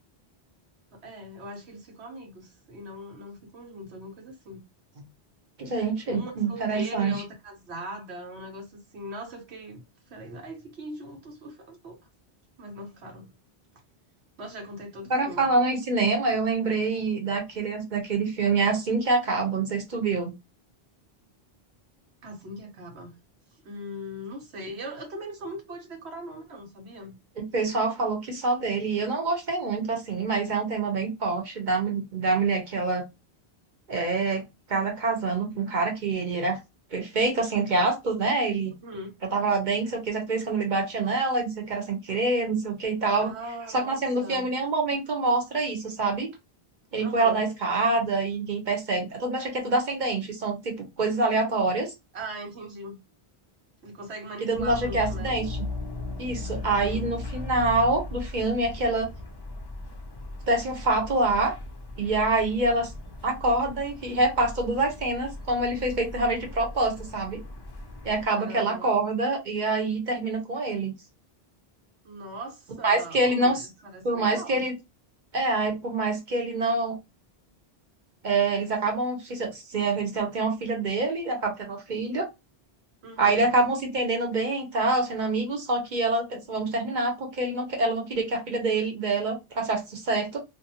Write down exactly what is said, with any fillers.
É, eu acho que eles ficam amigos e não, não ficam juntos, alguma coisa assim. Gente, Uma solteira e a interessante. outra casada, um negócio assim. Nossa, eu fiquei. Falei, ai, fiquem juntos, por favor. Mas não ficaram. Nossa, já contei todo o Agora filme. falando em cinema, eu lembrei daquele, daquele filme É Assim Que Acaba, não sei se tu viu. Assim que acaba. Hum, não sei. Eu, eu também não sou muito boa de decorar nome, não, sabia? O pessoal falou que só dele, e eu não gostei muito, assim, mas é um tema bem forte da, mu- da mulher que ela é casa casando com um cara que ele era perfeito, assim, entre aspas, né? Ele Hum. já tava bem, não sei o que, só que vez quando ele batia nela, dizia que era sem querer, não sei o que e tal. Ah, Só que assim, no filme, nossa. em nenhum momento mostra isso, sabe? Ele põe ela na Aham. escada e ninguém persegue. Todo mundo acha que é tudo acidente, são, tipo, coisas aleatórias, Ah, entendi. Ele consegue que todo mundo manipular acha que é muito, né? acidente. Isso. Aí, no final do filme, é que ela acontece um fato lá, e aí ela acorda e, e repassa todas as cenas como ele fez feito realmente de propósito, sabe? E acaba que ela Caramba. acorda e aí termina com ele. Por mais que Nossa. ele não, Oh, parece por mais que legal. ele, é, aí por mais que ele não, é, eles acabam, se, se eles têm uma filha dele, acaba tendo um filho, aí eles Uhum. acabam se entendendo bem e tal, sendo amigos, só que ela, vamos terminar porque ele não, que- ela não queria que a filha dele, dela passasse tudo certo.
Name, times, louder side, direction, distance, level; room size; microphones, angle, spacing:
voice 1, 1.0-4.6 6.1-9.8 10.1-12.0 12.6-13.3 14.4-15.5 22.2-23.1 23.6-27.2 38.8-39.1 43.2-44.5 47.0-47.4 52.1-53.0 53.8-55.3 56.6-57.1 68.3-69.1 72.0-74.6 83.0-83.5, right 1 dB, 85° right, 1.2 m, -40 dB
voice 2, 5.6-7.2 15.1-20.3 27.4-33.0 33.9-36.6 36.9-38.7 39.2-43.3 43.7-46.3 46.9-51.9 54.4-55.7 56.2-59.1 60.5-61.5 62.0-62.9 63.2-67.4 68.0-70.9 72.8-73.7 74.0-74.7 75.3-77.0 78.2-82.3 83.2-90.4, right 3 dB, 50° right, 0.9 m, -26 dB
sound 1, 54.5-68.2, left 2 dB, 40° left, 0.4 m, -38 dB
2.6 x 2.1 x 2.7 m
omnidirectional pair, 1.1 m